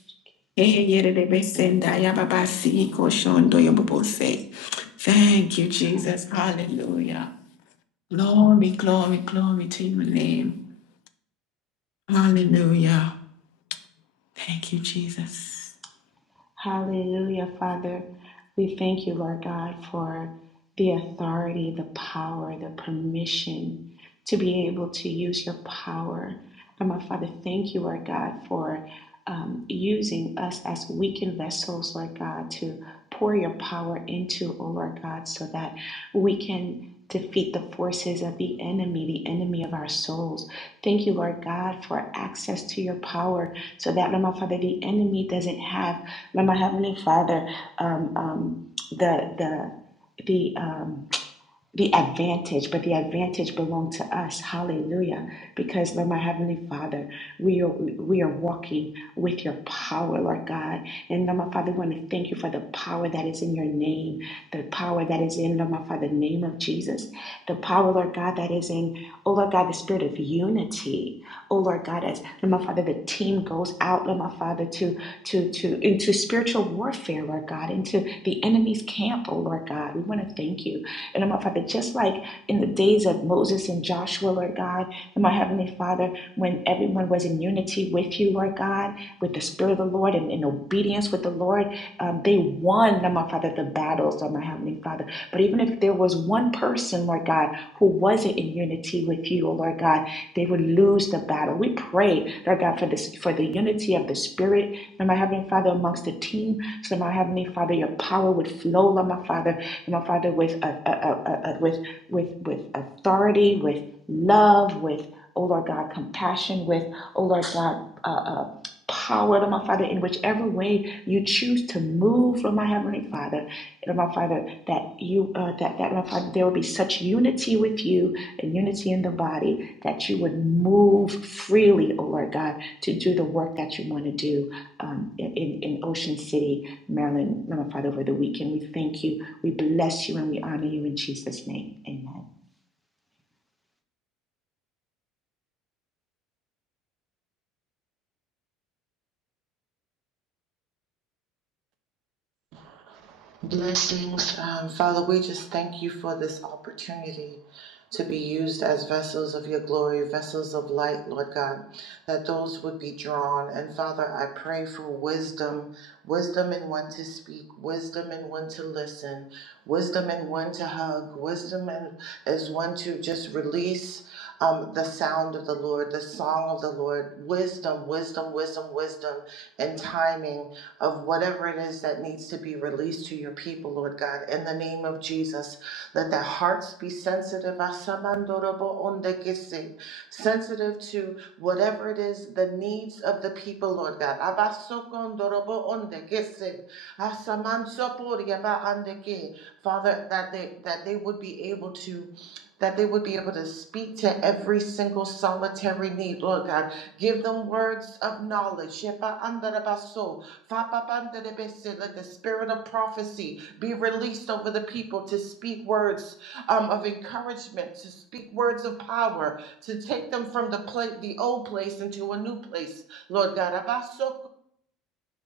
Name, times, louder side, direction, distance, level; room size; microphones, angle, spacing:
voice 1, 0.6-7.3 8.1-10.6 12.1-13.1 14.4-15.7, left 8 dB, 70° left, 0.5 m, -21 dB
voice 2, 1.6-3.1 3.8-3.9 5.9-6.6 16.6-20.3 20.8-23.8 24.3-26.3 26.8-36.8 37.1-48.5 48.9-49.7 50.3-51.2 51.7-113.8 114.1-117.8 118.0-118.5 118.9-142.2, left 1 dB, ahead, 0.6 m, -25 dB
voice 3, 152.5-224.3, right 7 dB, 50° right, 0.8 m, -29 dB
5.6 x 4.0 x 4.9 m
cardioid pair, 180°, 0 cm